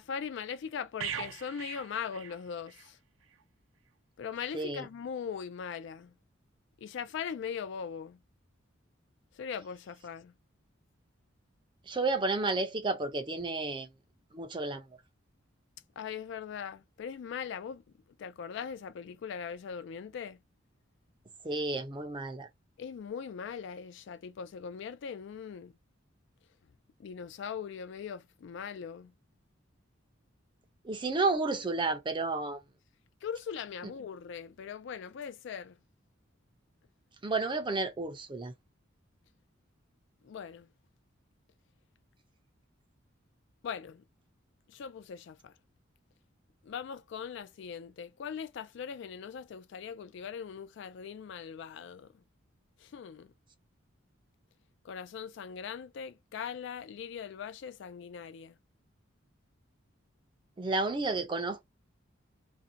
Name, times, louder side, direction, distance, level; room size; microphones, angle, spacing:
voice 1, 0.0-3.0 4.2-6.1 6.8-8.2 9.3-10.3 16.0-17.8 18.2-20.4 22.8-25.8 27.0-29.1 33.2-35.8 40.2-40.7 43.6-44.0 44.7-45.5 46.6-52.1 52.8-53.3 54.8-58.5, left 7 dB, 60° left, 0.3 m, -40 dB
sound 1, 1.0-2.9 3.2-3.4, right 7 dB, 85° right, 0.5 m, -40 dB
voice 2, 4.5-4.8 11.9-13.9 14.3-14.8 21.4-22.5 30.8-32.6 37.2-38.5 60.6-61.6, right 3 dB, 25° right, 0.5 m, -31 dB
2.6 x 2.1 x 2.6 m
head